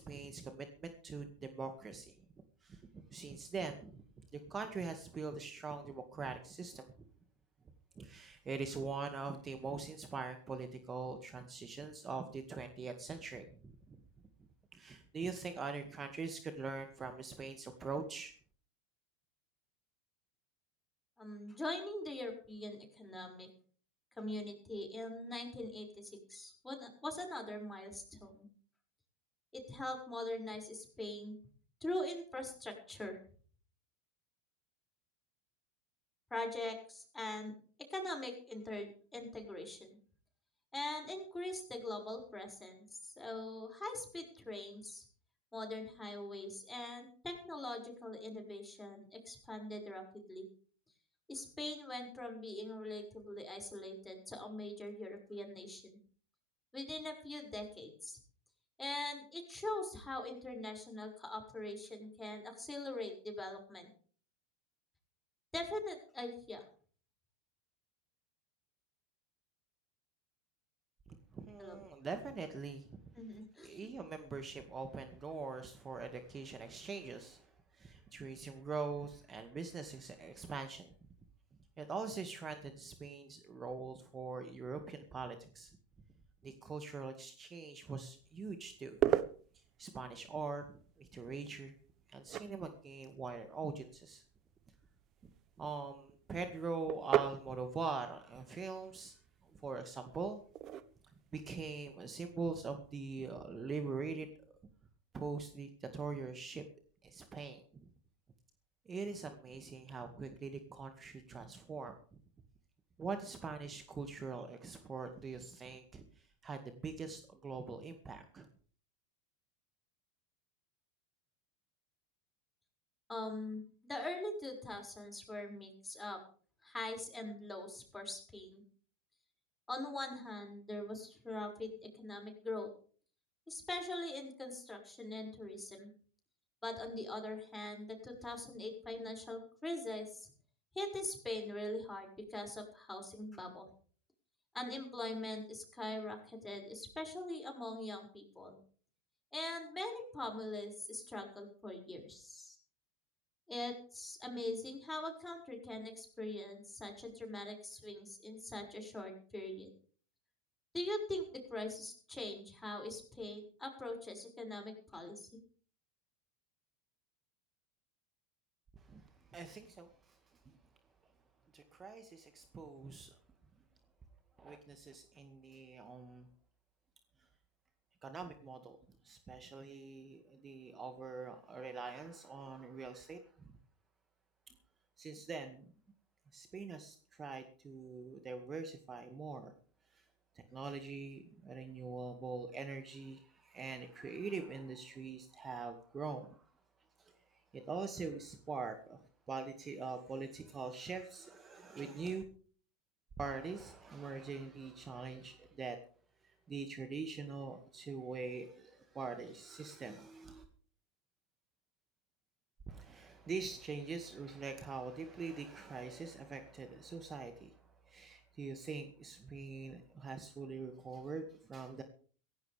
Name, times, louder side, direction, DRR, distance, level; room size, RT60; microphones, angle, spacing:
voice 1, 0.0-2.2 2.6-6.9 8.0-14.0 14.7-18.3 71.3-72.9 73.6-80.9 81.8-85.7 86.4-89.0 89.5-90.7 91.0-91.7 92.1-94.2 95.6-99.2 99.5-100.4 101.3-104.3 105.1-106.6 107.0-107.6 108.9-112.0 113.0-118.5 168.8-170.2 171.5-173.1 174.4-176.3 178.0-178.8 179.0-183.5 184.5-184.6 185.0-185.6 186.3-189.5 189.9-190.0 190.4-196.4 197.0-202.2 203.2-205.8 206.2-210.4 212.7-217.6 217.9-221.8, right 4 dB, 25° right, 7 dB, 2.0 m, -43 dB
voice 2, 21.2-23.5 24.2-28.5 29.5-31.3 31.8-33.2 36.3-37.5 37.9-39.9 40.7-45.0 45.5-50.4 51.3-55.8 56.7-58.2 58.8-63.9 65.5-66.6 71.6-71.8 73.2-73.8 123.1-126.2 126.6-128.6 129.7-132.7 133.5-135.9 136.6-140.3 140.7-143.7 144.5-148.6 149.3-152.6 153.5-159.7 160.7-165.3, left 1 dB, 10° left, 3 dB, 6.1 m, -43 dB
sound 1, 88.1-103.3, right 12 dB, 40° right, 1.1 m, -42 dB
17.0 x 16.5 x 3.5 m, 0.43 s
hypercardioid pair, 90°, 0 cm